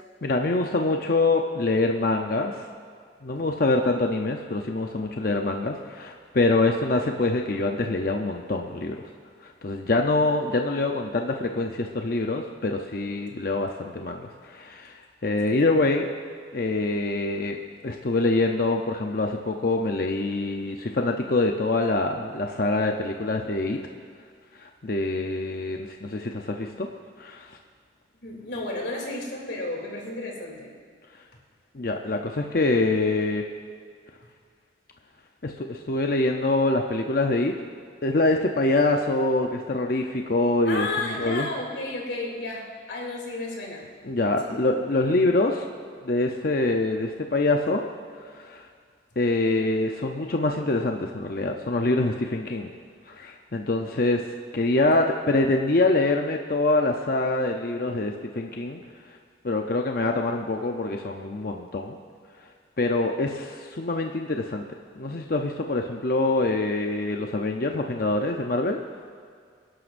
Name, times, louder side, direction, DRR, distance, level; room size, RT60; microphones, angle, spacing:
voice 1, 0.2-2.6 3.2-9.1 9.4-16.1 16.5-17.6 17.8-23.8 24.5-26.9 27.2-27.5 31.7-33.4 35.4-37.5 38.0-41.5 44.0-45.7 46.0-47.9 48.2-48.7 49.2-52.7 53.1-58.8 59.4-62.0 62.8-64.7 65.0-68.8, left 2 dB, 50° left, 3 dB, 0.7 m, -25 dB
voice 2, 28.2-30.7 40.7-43.9, left 2 dB, 75° left, -1 dB, 3.0 m, -32 dB
23.0 x 11.5 x 2.6 m, 2.1 s
head